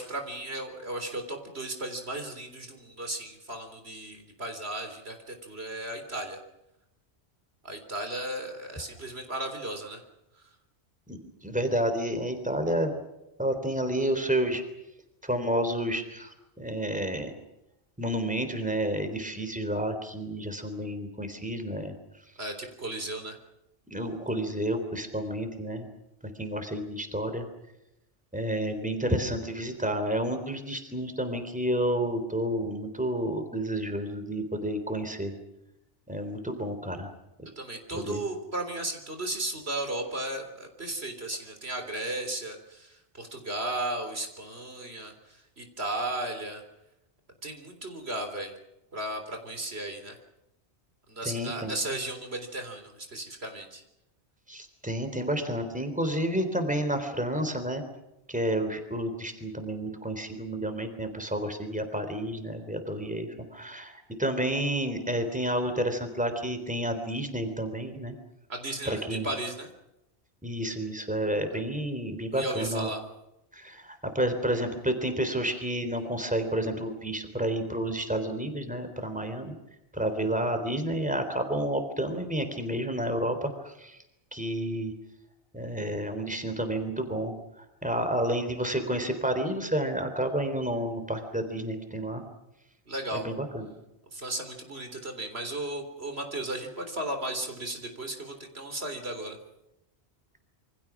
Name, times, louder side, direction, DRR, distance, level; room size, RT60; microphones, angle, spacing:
voice 1, 0.0-6.4 7.6-10.0 22.4-23.4 37.6-45.1 45.6-46.6 47.4-48.5 48.9-50.2 51.1-53.8 68.5-69.7 72.3-73.0 92.9-93.3 94.1-99.4, right 1 dB, 65° right, 5 dB, 3.9 m, -35 dB
voice 2, 11.1-12.9 13.4-14.6 15.2-17.3 18.0-21.9 23.9-25.9 26.4-27.5 28.3-35.3 36.1-37.1 37.9-38.2 51.2-51.8 54.5-57.8 58.3-68.1 68.9-69.3 70.4-72.9 73.5-79.5 79.9-84.0 84.3-84.9 85.5-87.3 87.8-92.2 93.1-93.7, right 1 dB, 5° right, 7 dB, 3.5 m, -30 dB
28.0 x 25.0 x 6.1 m, 0.90 s
omnidirectional pair, 1.2 m